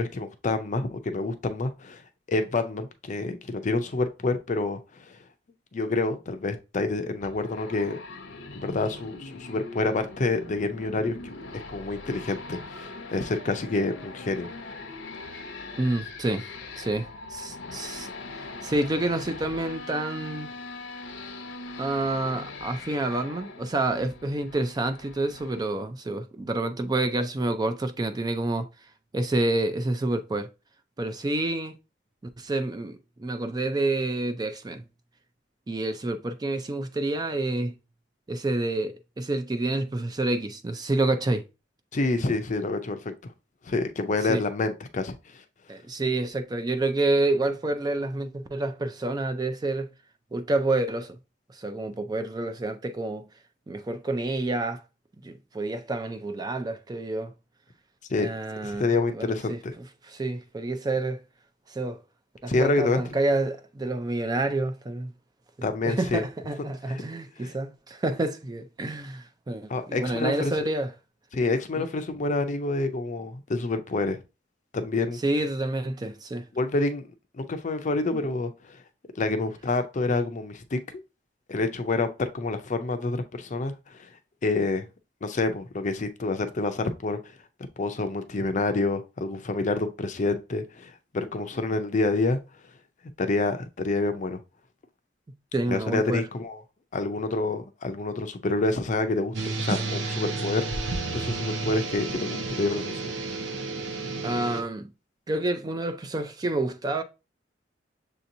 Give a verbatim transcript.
que me gustaban más o que me gustan más es Batman, que, que no tiene un superpoder, pero yo creo, tal vez estáis de- en acuerdo, ¿no? Que en verdad su, su superpoder, aparte de que es millonario, es que es como muy inteligente. Es ser casi que un genio. Mm, sí, sí. S- s- Sí, creo que no soy también tan ah, afín a Batman. O sea, es, es interesante y todo eso, pero sí, pues, de repente puede quedarse medio corto porque no tiene como ese, ese superpoder. Pero sí, no sé, m- me acordé de, de X-Men. Y el superpoder que sí me gustaría es ese de, es el que tiene el profesor X. No sé si lo cacháis. Sí, sí, sí, lo he hecho perfecto. Sí, que puede leer las Sí. mentes casi. Eh, Sí, exacto. Yo creo que igual poder leer las mentes de las personas debe ser ultra poderoso. O sea, como para poder relacionarte como mejor con ellas, yo podía hasta manipularlas, creo yo. Sí, eso sería Eh, muy bueno, sí, interesante. uf, sí, podría ser, o sea, las Sí, ahora que cuentas tocaste, bancarias de los millonarios también. Sí. también sí. Quizá. Así que, bueno, Ah, y bueno, X-Men nadie lo ofrece, sabría. sí, X-Men ¿Mm? ofrece un buen abanico de como de superpoderes. También Sí, totalmente, sí. Wolverine nunca fue mi favorito, pero la que me gustaba harto era como Mystique. El hecho de poder adoptar como las formas de otras personas. Eh, no sé, pues, lo que hiciste tú, hacerte pasar por la esposa de un multimillonario, algún familiar de un presidente, ver cómo son en el día a día, estaría, estaría bien bueno. Tiene ¿De un casualidad buen tenéis poder. como algún otro, algún otro superhéroe de esa saga que te guste? O sea, o un superpoder de esos superpoderes que, que te guste, te llame la atención. Am, creo que uno de los personajes que me gustaba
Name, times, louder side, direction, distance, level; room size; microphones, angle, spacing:
voice 1, 0.0-2.0 2.3-5.2 5.7-8.0 8.5-11.3 11.7-14.5 41.9-43.1 43.7-45.1 58.1-58.3 58.6-59.7 62.5-63.0 65.6-66.2 66.9-67.0 67.4-67.5 69.7-70.5 71.3-74.2 74.7-75.2 76.5-77.0 77.4-78.8 79.2-80.8 81.5-84.1 84.4-84.9 85.2-87.2 87.8-92.4 93.2-94.4 95.7-96.6 96.9-103.1, left 3 dB, 40° left, 0.5 m, -28 dB
sound 1, 7.2-25.6, left 3 dB, 80° left, 0.7 m, -41 dB
voice 2, 15.8-16.4 16.8-18.1 18.6-20.5 21.8-28.7 29.1-30.5 31.0-31.8 32.4-34.8 35.7-37.7 38.3-41.4 44.3-44.4 45.7-49.9 50.3-51.2 51.5-53.3 53.7-54.8 55.2-57.3 58.2-59.6 60.0-61.2 61.7-62.0 62.4-65.1 65.6-70.9 71.3-71.5 71.8-71.9 75.2-76.4 78.1-78.2 95.5-96.2 104.2-104.9 105.3-107.0, right 2 dB, 20° right, 0.4 m, -28 dB
sound 2, 99.3-104.6, right 3 dB, 90° right, 0.7 m, -31 dB
6.7 x 2.8 x 2.6 m
head